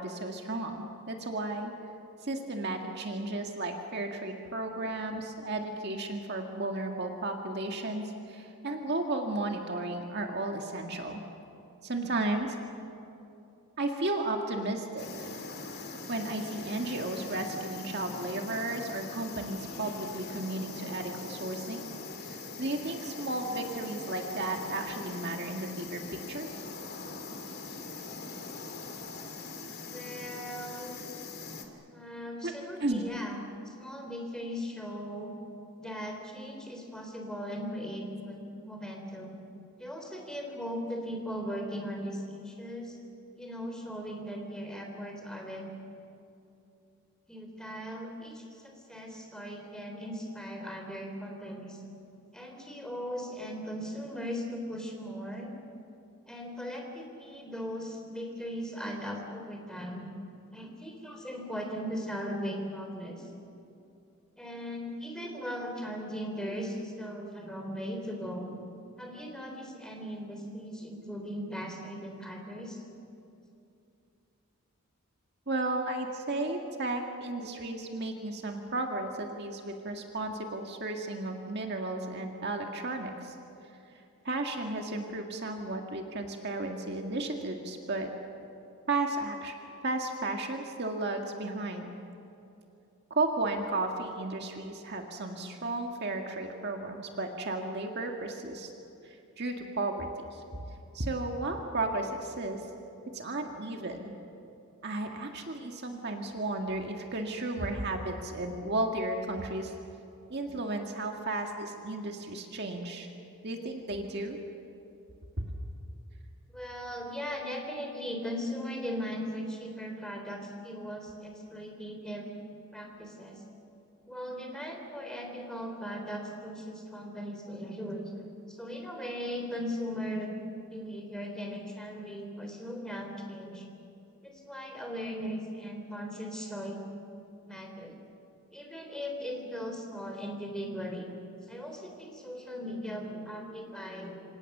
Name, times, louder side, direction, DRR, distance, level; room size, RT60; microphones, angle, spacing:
voice 1, 0.0-1.7 2.2-11.2 11.8-12.6 13.8-15.3 16.1-21.9 22.3-26.5 32.4-32.5 32.8-33.0 75.5-83.4 84.3-88.1 88.9-89.6 89.8-92.0 93.1-98.7 99.0-100.4 100.9-102.6 103.1-104.1 104.8-109.8 110.3-113.1 113.4-114.4 115.4-115.5, right 2 dB, 50° right, 3 dB, 1.9 m, -34 dB
sound 1, 15.0-31.7, left 3 dB, 45° left, 2.5 m, -42 dB
voice 2, 29.8-31.0 31.9-35.3 35.8-39.4 39.8-43.0 43.4-45.7 47.3-51.8 52.3-55.5 56.3-60.0 60.5-63.2 64.4-68.5 69.0-72.8 116.5-122.3 122.7-123.4 124.1-130.4 130.7-133.6 134.2-136.8 137.5-137.9 138.5-141.1 141.5-144.1, equal, 5° left, 2 dB, 3.6 m, -38 dB
27.5 x 26.0 x 6.8 m, 2.7 s
head